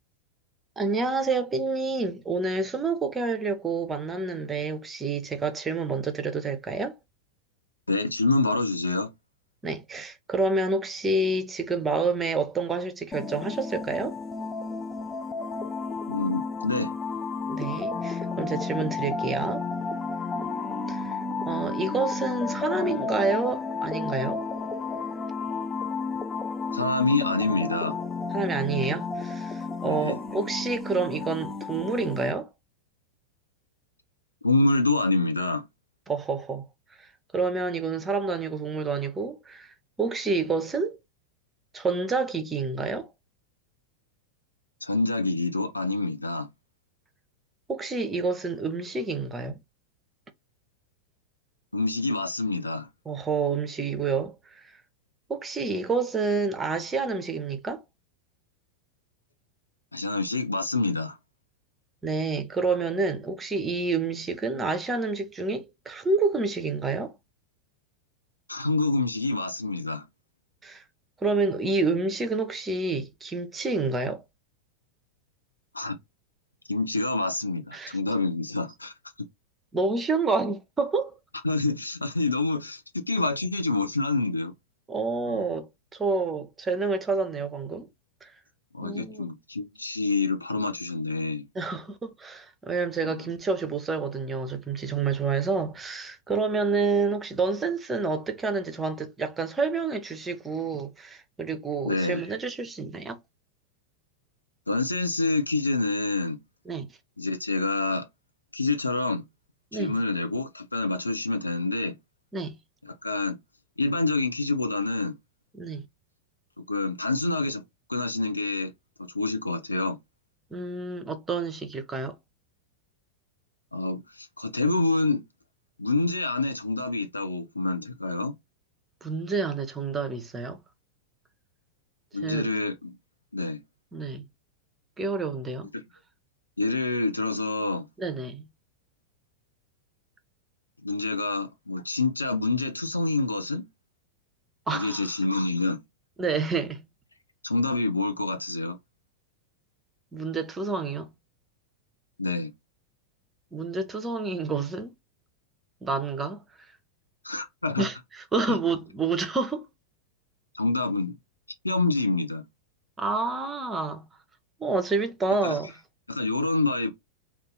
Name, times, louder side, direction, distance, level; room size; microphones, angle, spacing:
voice 1, 0.8-7.0 9.6-14.2 17.5-19.6 20.9-21.2 21.4-24.4 28.3-32.5 36.1-36.7 37.0-41.0 41.7-43.1 47.7-49.6 53.1-54.8 55.3-57.8 62.0-67.1 70.6-70.8 71.2-74.2 77.7-78.0 79.7-81.1 84.9-87.9 88.2-88.4 88.8-89.3 91.5-103.2 106.7-106.9 109.7-109.9 112.3-112.6 115.5-115.9 120.5-122.2 129.0-130.6 132.2-132.5 133.9-134.2 135.0-135.7 138.0-138.5 144.7-145.1 146.2-146.9 150.1-151.1 153.5-154.9 155.8-156.4 157.8-159.7 163.0-164.0 164.6-165.7, right 4 dB, 15° right, 0.8 m, -28 dB
voice 2, 7.9-9.1 16.1-16.9 26.7-28.0 29.8-30.2 34.4-35.6 44.8-46.5 51.7-52.9 59.9-61.2 68.5-70.0 75.7-76.0 76.7-78.9 81.4-84.5 85.2-85.5 88.7-91.5 93.0-93.3 101.8-102.2 104.7-106.4 107.2-108.1 108.5-109.3 109.7-112.0 113.0-113.4 113.8-115.2 116.6-117.6 117.9-118.7 119.0-120.0 123.7-125.2 125.8-128.4 132.1-133.0 133.3-133.6 135.7-135.8 136.6-137.9 140.8-143.6 144.7-145.8 147.4-148.8 152.2-152.5 157.2-157.9 158.5-158.6 160.5-161.2 161.6-162.5 165.4-165.6 166.1-166.9, left 3 dB, 80° left, 0.5 m, -27 dB
sound 1, 13.1-32.3, left 4 dB, 20° left, 0.4 m, -32 dB
2.6 x 2.4 x 3.8 m
figure-of-eight pair, 90°, 0 cm